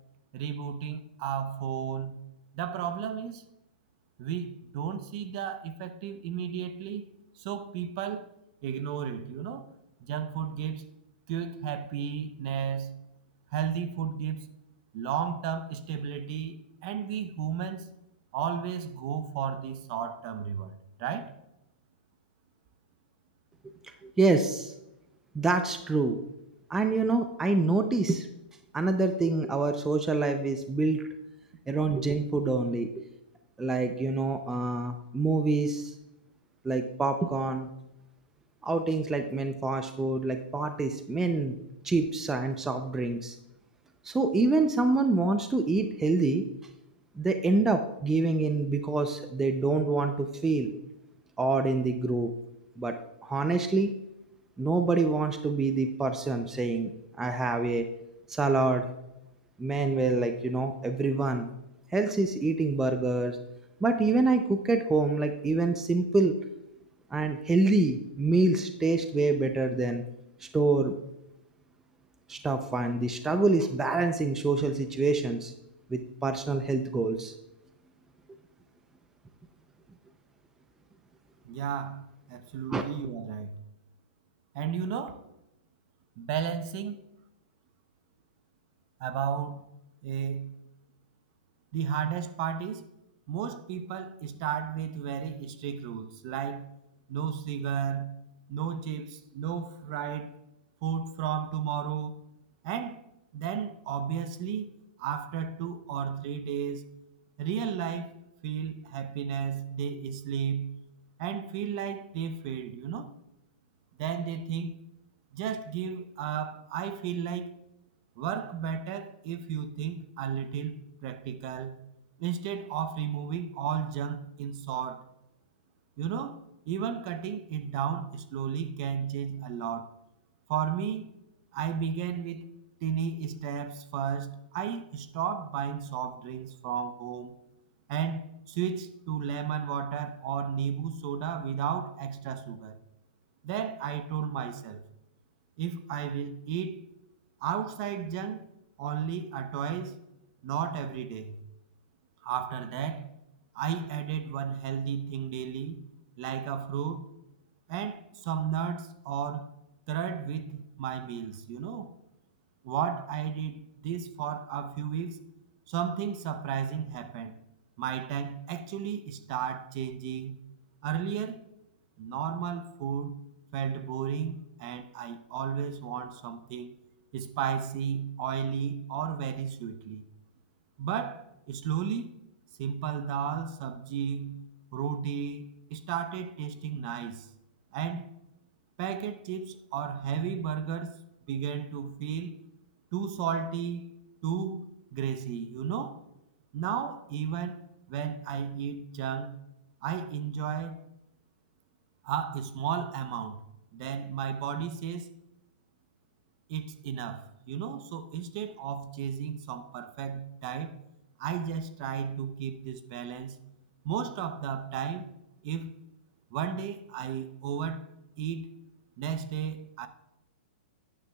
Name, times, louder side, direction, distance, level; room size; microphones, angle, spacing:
voice 1, 0.3-2.2 2.5-3.4 4.2-7.0 7.4-8.3 8.6-9.6 10.1-10.9 11.3-12.9 13.5-14.5 14.9-17.9 18.3-20.7 21.0-21.4 81.4-83.6 84.5-85.2 86.2-87.0 89.0-89.7 90.0-90.5 91.7-92.8 93.3-96.7 97.1-98.2 98.5-100.3 100.8-102.3 102.6-103.0 103.3-104.7 105.0-106.8 107.4-108.1 108.4-110.7 111.2-113.1 114.0-114.8 115.3-117.5 118.2-120.8 121.0-121.8 122.2-125.0 126.0-126.4 126.7-129.9 130.5-131.1 131.5-132.5 132.8-137.4 137.9-142.8 143.4-144.8 145.6-146.8 147.4-148.4 148.8-150.0 150.4-151.4 152.2-153.1 153.5-155.8 156.2-157.1 157.7-159.5 159.9-161.9 162.6-165.2 165.7-167.3 167.8-170.4 170.8-171.4 172.0-173.1 173.5-176.7 177.1-180.0 180.8-182.1 182.6-184.4 184.7-187.3 187.7-188.1 188.8-191.0 191.3-192.4 192.9-193.9 194.2-196.0 196.5-197.6 197.9-199.3 199.8-200.8 202.0-203.4 203.7-205.1 206.5-210.8 211.2-213.4 213.8-215.1 215.4-215.7 216.3-217.9 218.2-218.5 219.0-219.9, right 8 dB, 40° right, 0.7 m, -33 dB
voice 2, 24.0-24.7 25.3-26.2 26.7-28.3 28.7-31.1 31.7-33.0 33.6-35.9 36.6-37.7 38.6-41.6 41.8-43.4 44.0-46.4 47.2-50.7 51.4-52.3 52.8-53.0 53.2-53.9 54.6-56.9 57.2-57.9 58.3-58.9 59.6-61.5 61.9-63.4 63.8-66.3 67.1-70.0 70.4-70.9 72.3-75.5 75.9-77.3 82.7-82.8, right 3 dB, 10° right, 0.5 m, -26 dB
12.0 x 9.9 x 2.3 m
hypercardioid pair, 145°, 6 cm